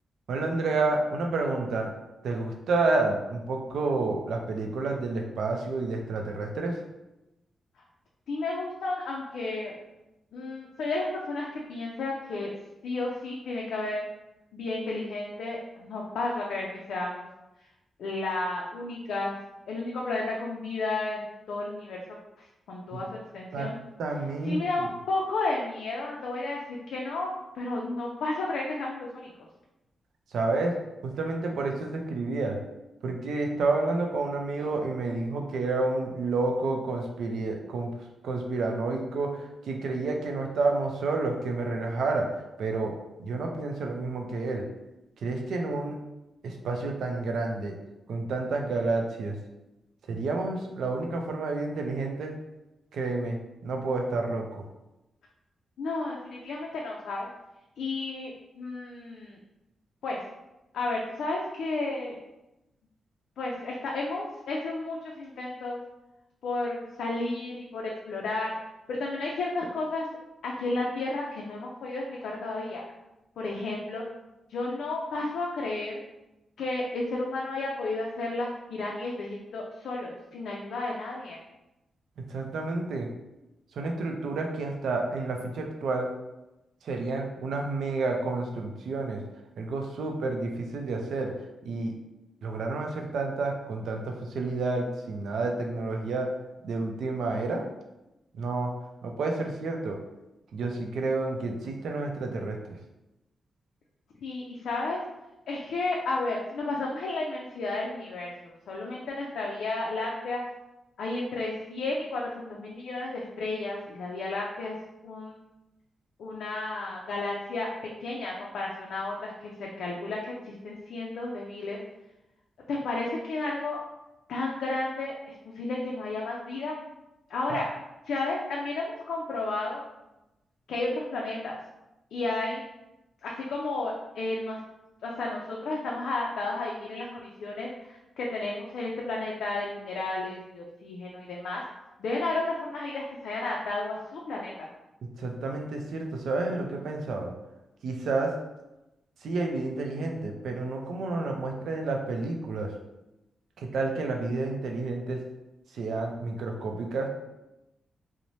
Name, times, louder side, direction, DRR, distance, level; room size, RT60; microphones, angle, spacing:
voice 1, 0.3-1.9 2.2-6.8 22.9-23.0 23.5-23.7 24.0-24.9 30.3-30.8 31.0-32.6 33.0-44.6 45.2-46.0 46.4-47.7 48.1-49.4 50.1-52.4 52.9-54.6 82.2-83.1 83.7-86.1 86.8-89.2 89.6-91.3 91.6-91.9 92.4-96.3 96.6-97.7 98.3-98.7 99.0-100.0 100.5-102.6 127.5-127.6 145.2-147.3 147.8-148.4 149.2-152.7 153.6-155.2 155.7-157.1, right 3 dB, 75° right, 2 dB, 0.4 m, -30 dB
voice 2, 8.3-9.7 10.3-12.5 12.8-14.0 14.5-17.3 18.0-19.4 19.7-23.8 24.4-29.3 55.8-57.3 57.8-59.4 60.0-60.2 60.7-62.2 63.4-65.8 66.4-68.5 68.9-70.1 70.4-72.8 73.4-74.0 74.5-76.0 76.6-81.4 104.2-105.0 105.5-110.4 111.0-114.8 115.0-115.4 116.2-117.7 118.0-121.8 122.7-123.8 124.3-126.7 127.3-127.7 128.1-129.8 130.7-131.6 132.1-132.6 133.2-134.6 135.0-141.6 142.0-144.7, left 2 dB, 85° left, -2 dB, 0.3 m, -32 dB
2.6 x 2.0 x 3.0 m, 0.96 s
wide cardioid pair, 165°, 0 cm